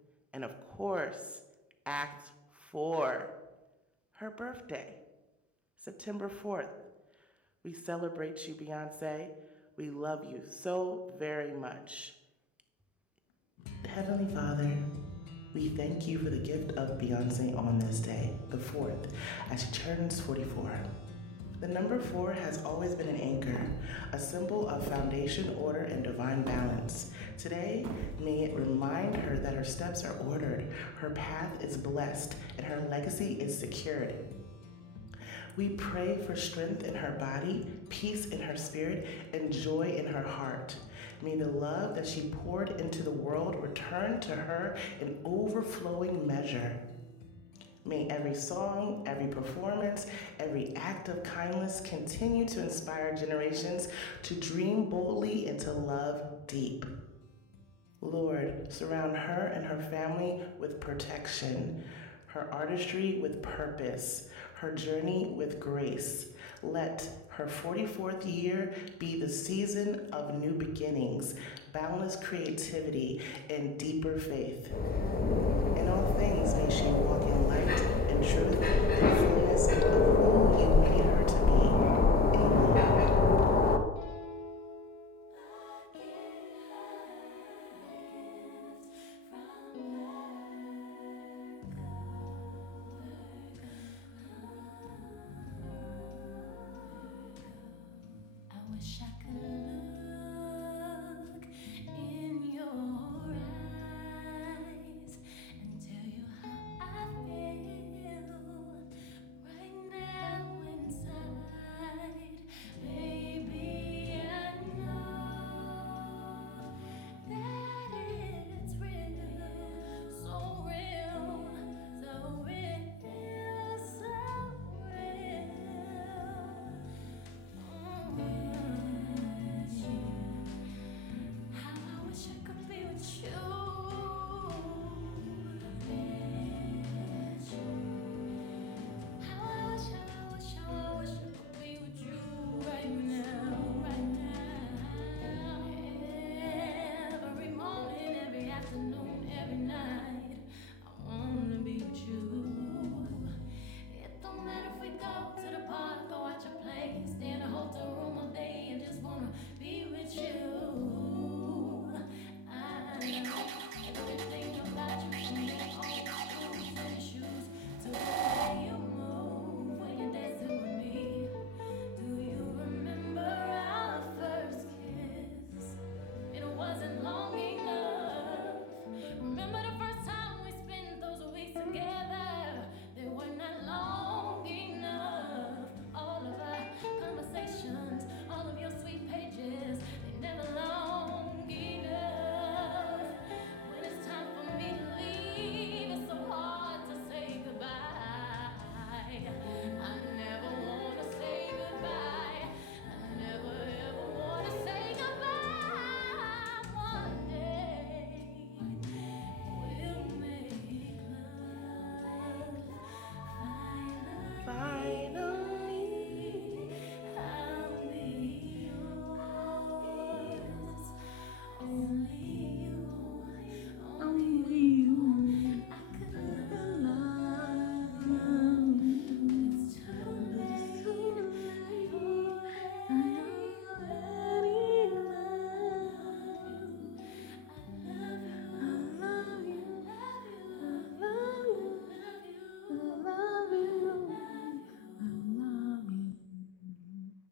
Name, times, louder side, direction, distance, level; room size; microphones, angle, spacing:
voice 1, 0.3-1.4 1.9-3.3 4.1-4.9 5.9-6.7 7.6-9.3 9.8-12.1 214.5-216.8, equal, 5° right, 0.9 m, -38 dB
voice 2, 13.6-57.0 57.3-74.7 75.8-82.0 82.3-82.9 84.0-246.0, left 4 dB, 70° left, 1.8 m, -38 dB
sound 1, 23.4-24.0 24.7-25.2 26.5-26.7 27.8-28.2 29.1-29.5, right 6 dB, 50° right, 1.6 m, -38 dB
sound 2, 74.7-83.8, left 3 dB, 25° left, 1.1 m, -25 dB
Talk Fauxer, 162.9-168.5, right 9 dB, 90° right, 1.0 m, -39 dB
voice 3, 224.0-225.6 226.1-230.0 230.3-237.4 238.2-239.9 240.6-242.0 242.7-244.6 245.0-247.1, left 13 dB, 50° left, 0.6 m, -34 dB
10.0 x 9.7 x 3.5 m
supercardioid pair, 85°, 39 cm